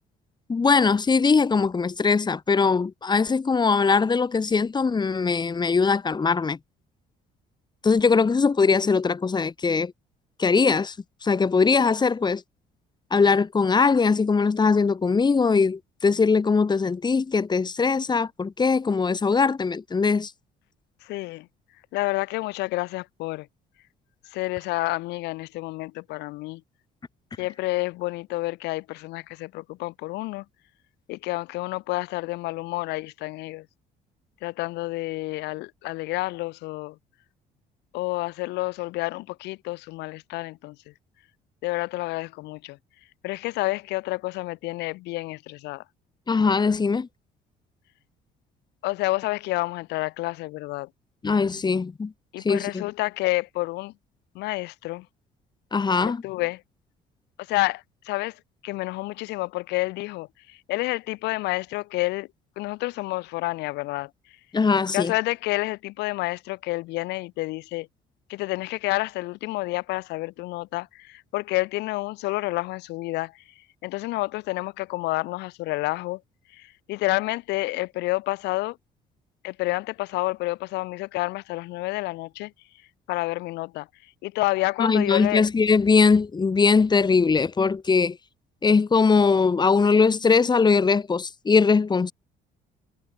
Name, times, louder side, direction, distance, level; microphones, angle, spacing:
voice 1, 0.5-6.6 7.8-9.9 10.4-10.9 11.2-12.4 13.1-20.3 46.3-47.1 51.2-52.1 52.4-52.8 55.7-56.2 64.5-65.1 84.8-88.2 88.6-92.1, left 4 dB, 25° left, 3.1 m, -21 dB
voice 2, 21.0-21.5 21.9-23.5 24.3-26.6 27.4-30.4 31.1-33.6 34.4-37.0 37.9-40.7 41.6-42.8 43.2-45.8 48.8-50.9 52.3-53.9 54.3-55.0 56.2-56.6 57.4-62.3 62.6-64.1 64.9-67.9 68.3-73.4 73.8-76.2 76.5-78.8 79.4-82.5 83.1-83.9 84.2-85.4, left 20 dB, 90° left, 5.1 m, -29 dB
cardioid pair, 110°, 17 cm